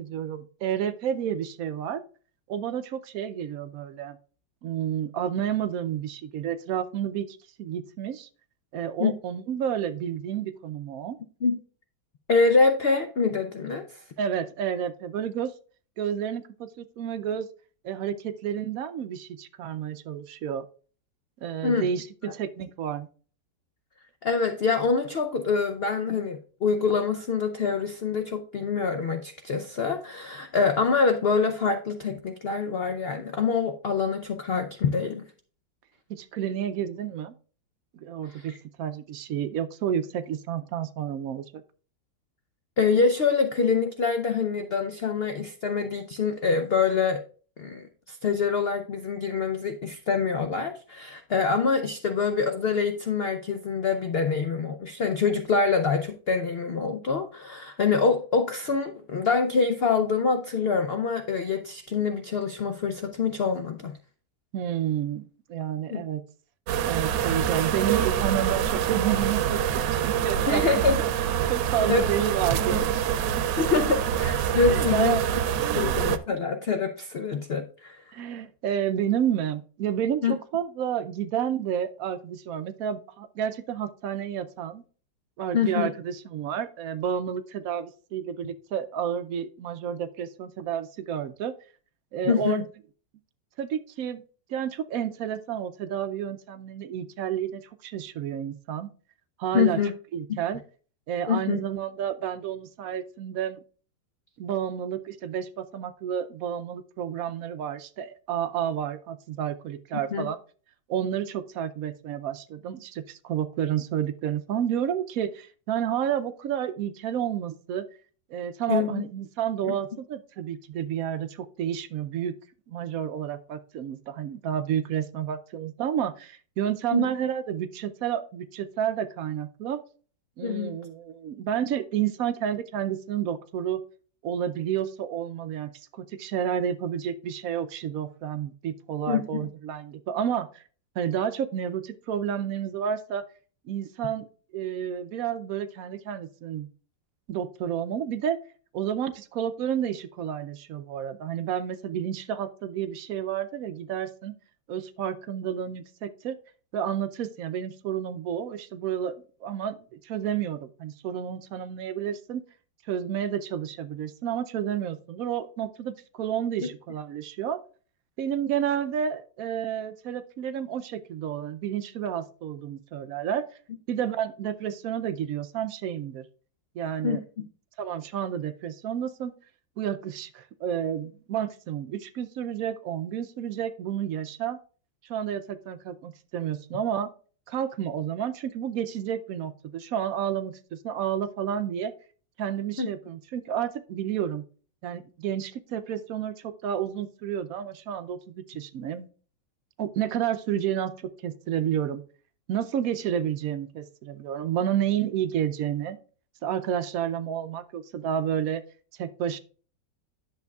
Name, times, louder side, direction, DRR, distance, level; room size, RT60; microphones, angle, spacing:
voice 1, 0.0-2.0 2.5-4.2 4.6-8.3 8.7-11.2 14.2-15.5 16.0-17.5 17.8-20.6 21.4-23.1 36.1-37.3 37.9-41.6 64.5-66.2 66.9-71.1 71.5-73.4 74.7-76.0 78.1-84.8 85.4-91.5 92.1-92.7 93.6-94.2 94.5-98.9 99.4-99.8 100.1-100.6 101.1-103.6 104.4-110.4 110.9-117.9 118.3-122.3 122.7-129.8 130.4-133.8 134.2-140.6 141.0-143.2 143.7-144.3 144.5-146.7 147.3-148.4 148.7-154.3 154.7-156.4 156.7-159.1 159.4-159.8 160.0-162.4 162.9-167.6 168.2-173.4 173.9-176.2 176.7-177.2 177.8-179.3 179.8-184.6 185.0-187.1 187.5-191.9 192.4-194.4 194.8-199.1 199.8-202.0 202.5-206.0 206.4-208.6 209.0-209.4, right 9 dB, 70° right, 11 dB, 0.9 m, -30 dB
voice 2, 12.3-14.0 21.6-21.9 22.2-22.3 24.2-35.2 38.3-38.6 42.8-47.2 47.6-63.9 65.9-66.0 70.5-71.0 71.9-72.0 73.6-75.2 75.7-78.0 80.2-80.4 85.5-85.9 92.2-92.6 99.5-99.9 101.3-101.6 110.1-110.3 118.7-119.0 119.7-119.8 126.9-127.1 130.4-130.7 139.1-139.5 177.0-177.5 192.8-192.9, left 5 dB, 80° left, 7 dB, 0.5 m, -25 dB
sound 1, 66.7-76.2, right 9 dB, 90° right, 1.2 m, -26 dB
10.5 x 6.9 x 2.3 m, 0.40 s
omnidirectional pair, 1.8 m